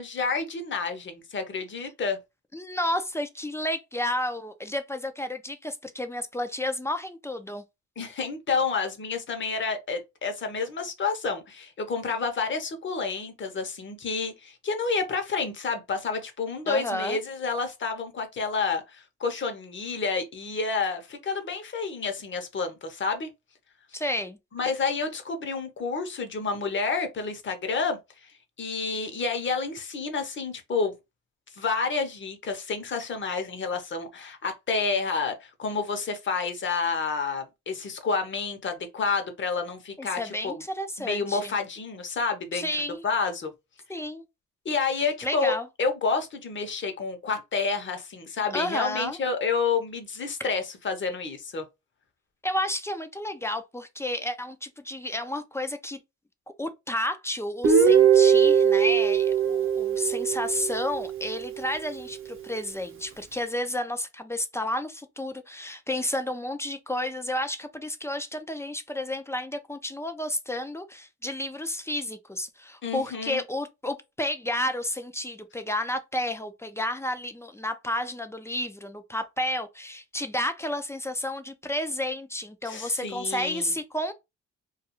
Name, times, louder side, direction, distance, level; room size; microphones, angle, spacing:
voice 1, 0.0-2.2 8.0-23.3 24.5-28.3 28.6-30.9 31.6-40.6 41.0-42.7 43.0-43.5 44.6-51.7 72.8-73.4 82.6-83.7, left 4 dB, 40° left, 0.7 m, -29 dB
voice 2, 2.5-7.6 16.7-17.2 23.9-24.4 40.0-41.5 42.5-43.0 43.9-44.2 45.2-45.7 48.5-49.2 52.4-56.0 56.6-84.1, left 1 dB, 10° left, 0.3 m, -31 dB
Guitar, 57.6-61.5, right 7 dB, 45° right, 0.7 m, -21 dB
2.3 x 2.3 x 2.9 m
cardioid pair, 90°, 30 cm